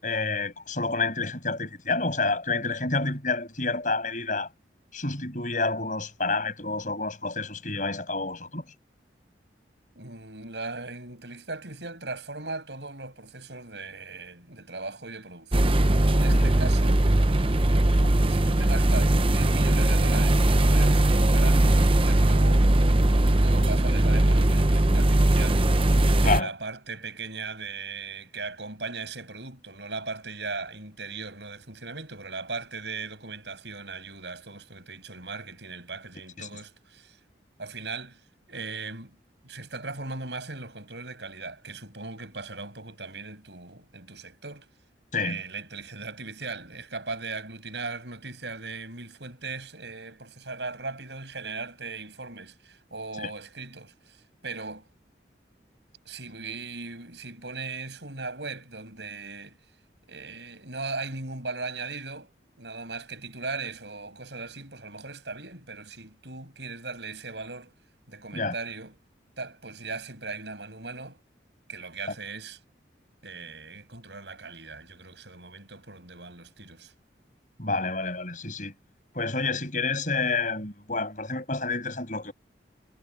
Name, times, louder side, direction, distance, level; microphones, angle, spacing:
voice 1, 0.0-4.5 4.9-8.6 16.3-16.4 18.0-18.1 26.2-26.5 36.4-36.5 45.1-45.4 68.3-68.5 77.6-78.7 79.1-82.3, left 3 dB, 45° left, 7.2 m, -29 dB
voice 2, 9.9-17.0 18.3-22.7 23.3-25.6 26.2-37.2 37.6-38.2 38.5-39.2 39.4-44.7 45.2-54.9 56.0-59.6 60.1-62.3 62.6-67.7 68.1-69.0 69.4-71.2 71.7-72.6 73.2-76.9, right 3 dB, 75° right, 8.0 m, -38 dB
sound 1, 15.5-26.4, right 1 dB, 30° right, 0.8 m, -20 dB
head